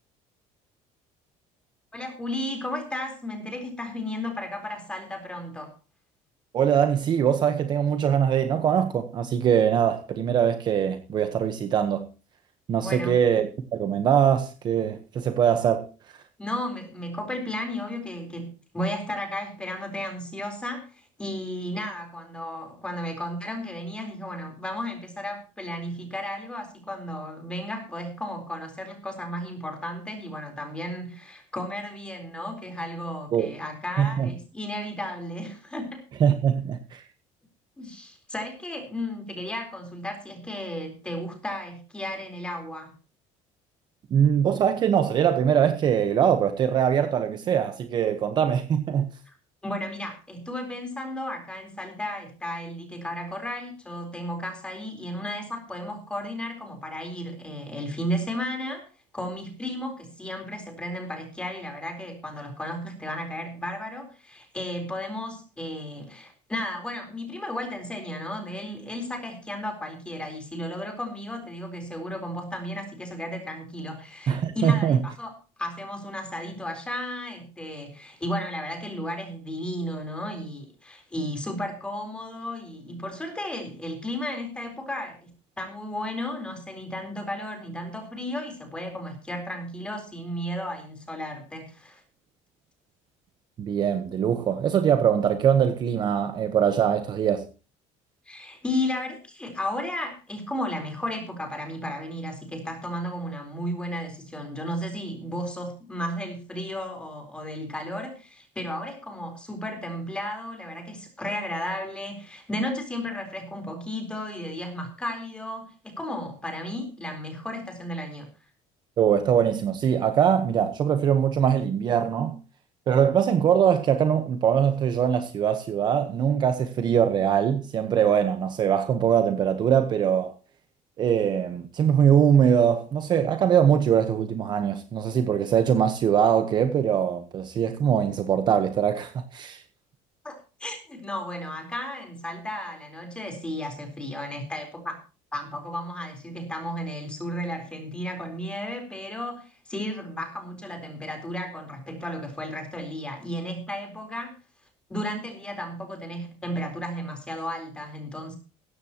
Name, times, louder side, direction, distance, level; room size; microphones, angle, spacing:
voice 1, 1.9-5.7 12.8-13.2 16.4-36.0 37.8-43.0 49.3-49.4 49.6-75.3 75.6-85.3 85.6-92.0 98.3-118.3 140.2-145.0 145.3-154.4 154.9-158.4, left 1 dB, 10° left, 4.0 m, -34 dB
voice 2, 6.5-12.1 12.7-15.9 33.3-33.5 34.0-34.3 36.2-37.0 44.1-49.1 74.3-75.0 93.6-97.5 119.0-122.4 122.9-130.3 131.0-139.6, right 8 dB, 35° right, 1.1 m, -22 dB
16.5 x 14.5 x 3.0 m
cardioid pair, 180°, 13 cm